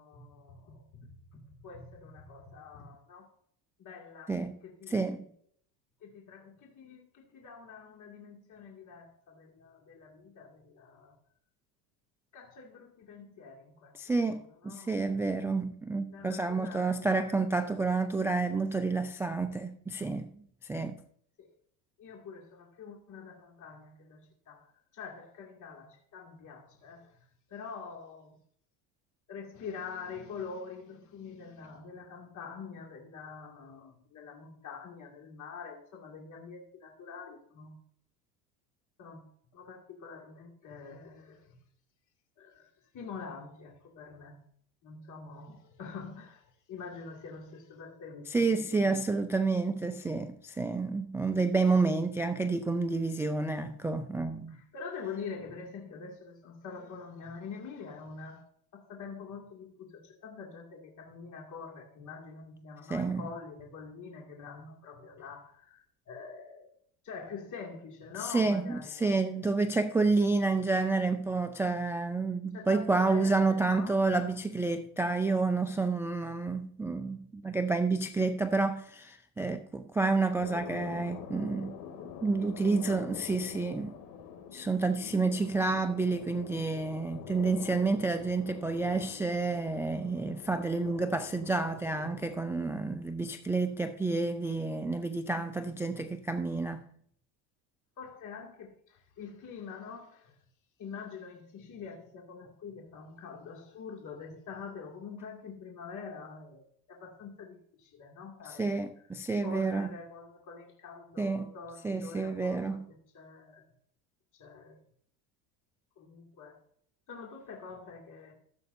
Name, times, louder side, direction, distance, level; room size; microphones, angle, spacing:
voice 1, 0.0-3.3 3.8-5.3 6.0-11.2 12.3-15.0 16.1-17.8 21.4-21.5 22.0-28.4 29.3-37.8 39.0-39.3 39.5-41.6 42.4-44.4 44.8-49.0 54.5-58.4 58.7-66.7 67.0-69.2 69.7-69.8 72.5-74.3 82.3-83.1 85.0-85.5 98.0-100.3 100.8-109.0 109.4-113.7 114.4-114.8 116.0-116.6 117.1-118.3, left 5 dB, 35° left, 2.4 m, -46 dB
voice 2, 4.9-5.3 14.0-20.3 20.6-21.0 48.3-54.6 62.9-63.2 68.3-81.7 82.2-83.9 84.5-96.9 108.6-109.9 111.2-111.5 111.8-112.8, right 3 dB, 5° right, 0.3 m, -29 dB
sound 1, 80.4-92.7, left 7 dB, 85° left, 2.8 m, -46 dB
15.0 x 7.7 x 2.7 m
supercardioid pair, 110°, 49 cm